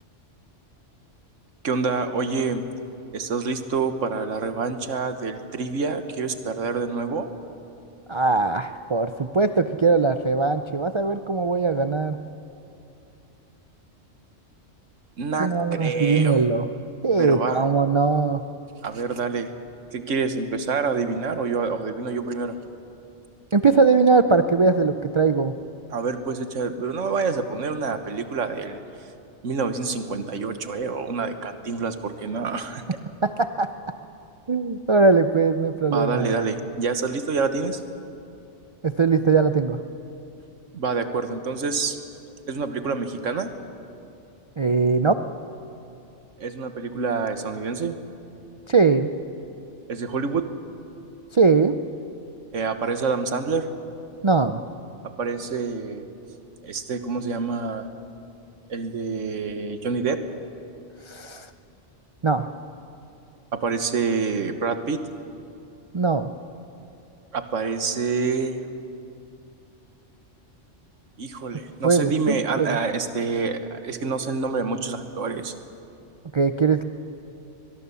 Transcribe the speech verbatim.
¿Qué onda? Oye, ¿estás listo para la revancha del trivia? ¿Quieres perder de nuevo? Ah, por supuesto que quiero la revancha. Vas a ver cómo voy a ganar. Sí, No no, no, creo. dímelo. Pero Sí, cómo va. no. A ver, dale. ¿Qué quieres empezar a adivinar o yo o adivino yo primero? Empieza a adivinar para que veas de lo que traigo. A ver, pues echa, pero no me vayas a poner una película del mil novecientos cincuenta y ocho, ¿eh? O una de Cantinflas, porque no. Órale, pues, no hay Va, dale, problema. dale. ¿Ya estás listo? ¿Ya la tienes? Estoy listo, ya lo tengo. Va, de acuerdo. Entonces, ¿es una película mexicana? Eh, no. ¿Es una película estadounidense? Sí, ¿Es de Hollywood? sí, Eh, ¿aparece Adam Sandler? no. Aparece este, ¿cómo se llama? El de Johnny Depp. No, Aparece Brad Pitt. no. Aparece. Híjole, no sé, Puede, sí, dime, ah, ah, puede. este, es que no sé el nombre de muchos actores. Ok, ¿quieres?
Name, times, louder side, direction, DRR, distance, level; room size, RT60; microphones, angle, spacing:
voice 1, 1.6-2.7 3.1-7.3 15.2-16.4 17.2-17.6 18.8-19.5 19.9-22.6 25.9-28.8 29.4-32.8 35.9-37.8 40.7-42.0 42.5-43.5 46.4-48.0 49.9-50.6 52.5-53.7 55.0-56.1 56.6-57.9 58.7-60.3 63.5-65.1 67.3-68.6 71.2-75.5, right 4 dB, 90° right, 9 dB, 1.6 m, -27 dB
voice 2, 8.1-12.2 15.4-16.6 17.0-18.4 23.5-25.5 33.2-33.7 34.5-36.3 38.8-39.8 44.6-45.2 48.7-49.1 51.3-51.8 54.2-54.6 61.1-61.5 62.2-62.4 65.9-66.3 71.8-72.8 76.3-76.8, right 4 dB, 40° right, 9 dB, 0.4 m, -20 dB
22.5 x 22.0 x 7.0 m, 2.7 s
omnidirectional pair, 1.2 m